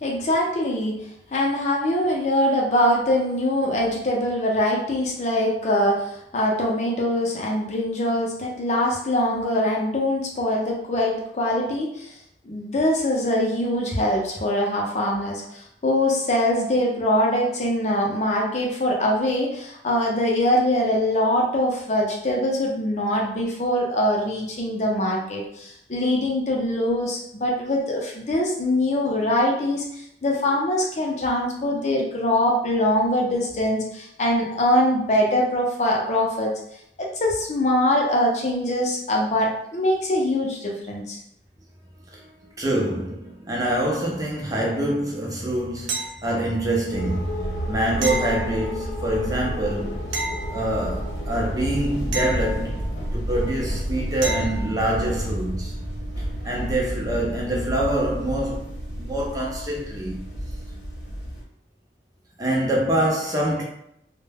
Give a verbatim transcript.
Exactly. And have you heard about the new vegetable varieties like uh, uh, tomatoes and brinjals that last longer and don't spoil the qual- quality? This is a huge help for our farmers who sells their products in uh, market for away uh, the earlier a lot of vegetables would not before uh, reaching the market, leading to loss. But with this new varieties, the farmers can transport their crop longer distance and earn better profi- profits. It's a small uh, changes, uh, but makes a huge difference. True, and I also think hybrid f- fruits are interesting. Mango hybrids, for example, uh, are being developed to produce sweeter and larger fruits, and they fl- uh, and they flower more more constantly. And the past some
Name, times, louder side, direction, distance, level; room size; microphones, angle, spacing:
voice 1, 0.0-12.1 12.5-36.5 37.0-41.2, left 1 dB, 40° left, 0.5 m, -23 dB
voice 2, 42.1-50.0 50.5-52.8 53.1-55.9 56.2-60.2 62.4-63.6, right 1 dB, 20° right, 0.5 m, -25 dB
sound 1, 45.9-46.6 48.0-49.1 50.1-51.2 52.1-53.1 54.2-54.8 57.6-57.7, right 2 dB, 90° right, 0.4 m, -32 dB
sound 2, 46.9-61.4, equal, 80° left, 0.8 m, -30 dB
2.2 x 2.1 x 3.3 m
head